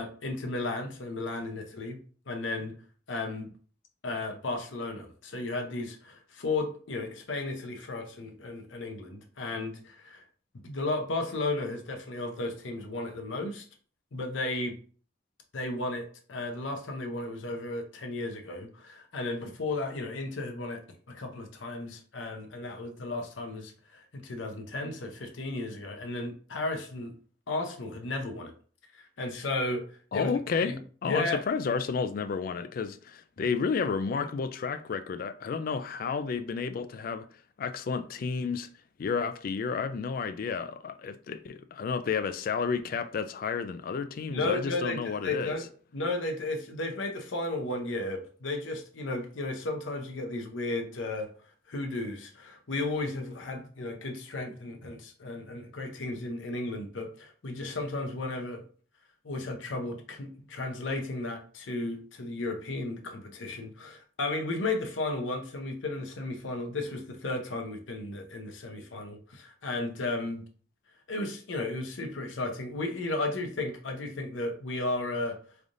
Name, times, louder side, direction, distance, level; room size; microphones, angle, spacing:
voice 1, 0.0-2.8 3.1-3.5 4.0-10.3 10.6-13.7 14.1-14.8 15.5-20.8 21.1-27.1 27.5-28.5 28.9-30.3 30.6-30.8 31.0-31.4 44.3-51.3 51.7-58.6 59.2-70.4 71.1-75.4, left 2 dB, 80° left, 0.7 m, -34 dB
voice 2, 30.1-30.8 31.0-37.3 37.6-38.7 39.0-45.6, left 5 dB, 50° left, 0.3 m, -31 dB
3.7 x 3.3 x 2.6 m
head